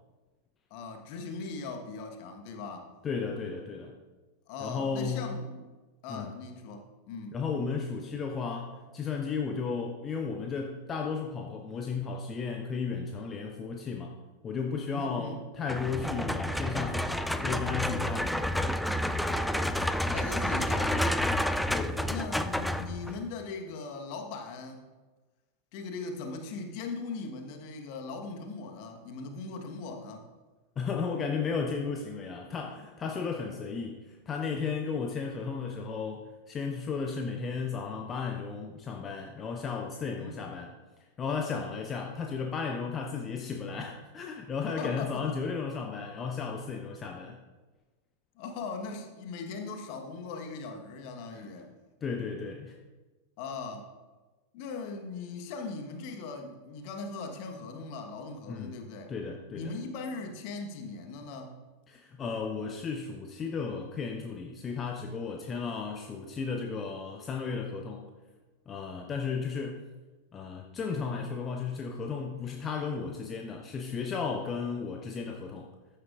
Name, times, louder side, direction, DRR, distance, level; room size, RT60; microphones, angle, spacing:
voice 1, 0.7-2.9 4.5-5.6 6.0-7.4 14.9-15.4 20.1-21.2 22.1-24.9 25.7-30.2 40.2-40.3 44.8-45.3 48.4-51.7 53.4-53.9 54.5-59.1 59.5-61.6, left 4 dB, 45° left, 4 dB, 1.3 m, -39 dB
voice 2, 3.0-3.9 4.6-5.3 6.1-6.4 7.3-14.1 14.4-18.5 21.7-22.2 30.8-40.7 41.2-47.4 51.3-51.5 52.0-52.8 58.5-58.8 59.1-59.6 61.9-68.1 68.7-69.8 70.3-75.7, left 5 dB, 25° left, 2 dB, 0.8 m, -34 dB
sound 1, 15.7-23.3, left 1 dB, ahead, 0.4 m, -30 dB
14.0 x 10.0 x 2.5 m, 1.2 s
figure-of-eight pair, 90°, 0 cm